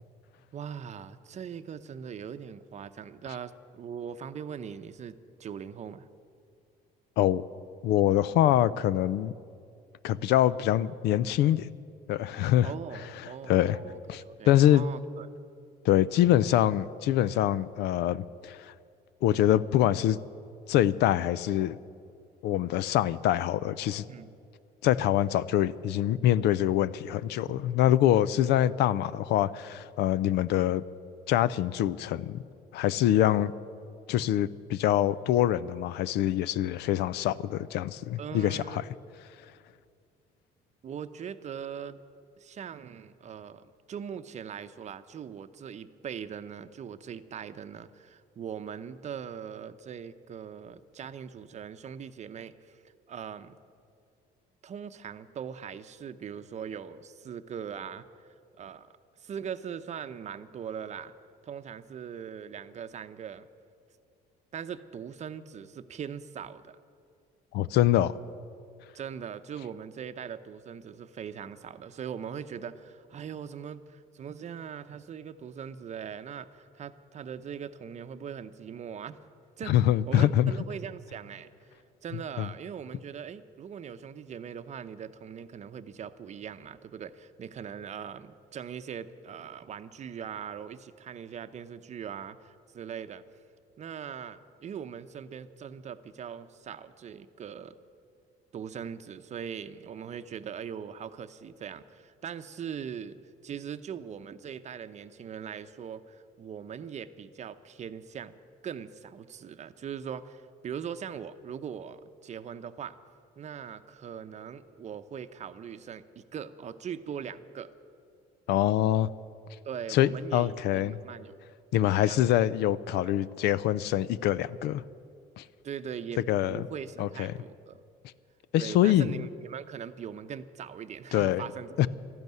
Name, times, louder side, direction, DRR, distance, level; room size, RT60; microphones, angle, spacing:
voice 1, 0.5-6.1 12.6-15.3 24.1-24.3 38.2-38.9 40.8-42.0 42.4-52.8 53.1-53.6 54.6-58.1 58.6-58.9 59.2-61.1 61.4-63.5 64.5-66.8 68.9-79.2 79.6-79.7 80.1-81.5 82.0-93.2 93.8-97.7 98.5-103.2 103.4-108.3 108.6-113.0 113.4-117.7 119.6-121.3 122.0-122.3 125.6-126.2 126.5-127.8 128.6-131.9, right 8 dB, 45° right, 11 dB, 0.7 m, -40 dB
voice 2, 7.8-9.3 10.0-11.7 12.1-12.7 13.5-13.8 14.1-14.9 15.8-18.7 19.2-20.2 20.7-21.8 22.4-24.0 24.8-30.8 31.3-32.4 32.7-33.5 34.1-38.8 67.5-68.2 79.7-80.5 82.4-82.5 118.5-119.1 119.9-121.0 121.7-124.8 125.4-125.5 126.3-126.6 127.0-127.3 128.5-129.1 131.1-131.4 131.8-131.9, left 12 dB, 80° left, 18 dB, 0.5 m, -25 dB
12.5 x 12.0 x 9.4 m, 2.4 s
cardioid pair, 110°, 17 cm